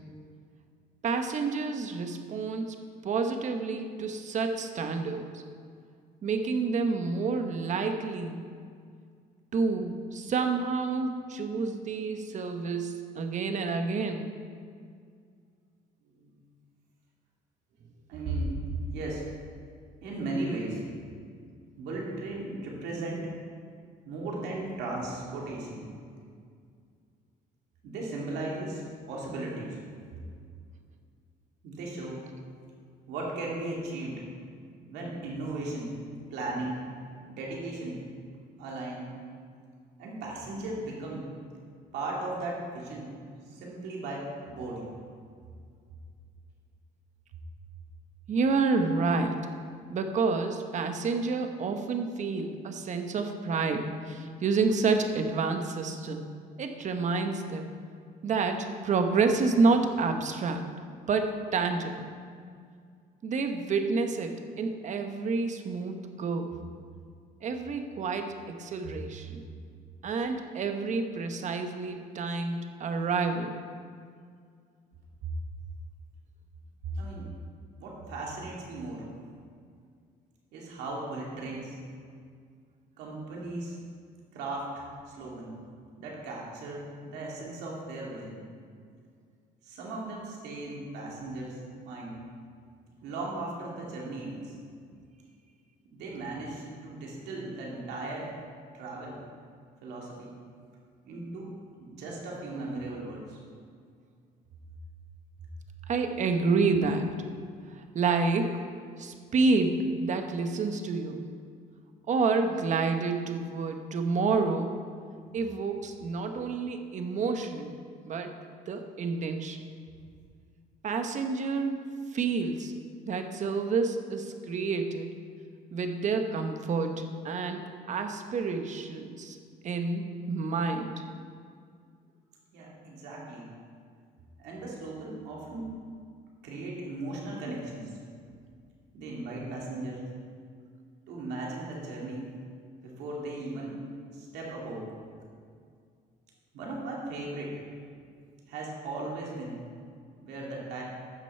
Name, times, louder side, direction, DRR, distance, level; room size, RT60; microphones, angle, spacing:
voice 1, 1.0-2.8 3.0-5.4 6.2-8.5 9.5-14.3 48.3-49.4 49.9-56.3 56.6-57.7 58.2-60.7 61.1-62.2 63.2-66.6 67.4-69.4 70.0-73.6 105.9-107.1 107.7-108.6 109.0-111.2 112.1-114.7 115.3-117.7 118.0-118.3 118.7-119.6 120.8-122.7 123.0-125.1 125.7-129.4 129.6-130.9, right 4 dB, 45° right, 6 dB, 1.0 m, -29 dB
voice 2, 18.1-18.6 18.9-19.3 20.0-20.8 21.8-23.3 24.0-25.9 27.8-28.8 29.1-29.8 31.6-32.3 33.1-34.2 34.9-36.0 36.3-36.8 37.1-38.0 38.6-39.1 40.0-41.3 41.9-43.1 43.4-44.9 75.2-75.3 76.9-77.3 77.8-79.1 80.5-81.7 83.0-83.8 84.3-85.5 86.0-88.4 89.6-91.6 91.8-92.2 93.0-94.5 95.9-98.3 98.7-99.2 99.8-100.3 101.0-101.5 101.8-103.4 132.5-133.5 134.4-135.7 136.4-138.0 138.9-140.0 141.1-142.3 142.8-143.8 144.1-144.9 146.5-147.6 148.5-149.6 150.2-150.8, right 2 dB, 85° right, -3 dB, 2.4 m, -37 dB
14.5 x 6.1 x 4.4 m, 2.1 s
cardioid pair, 110°, 17 cm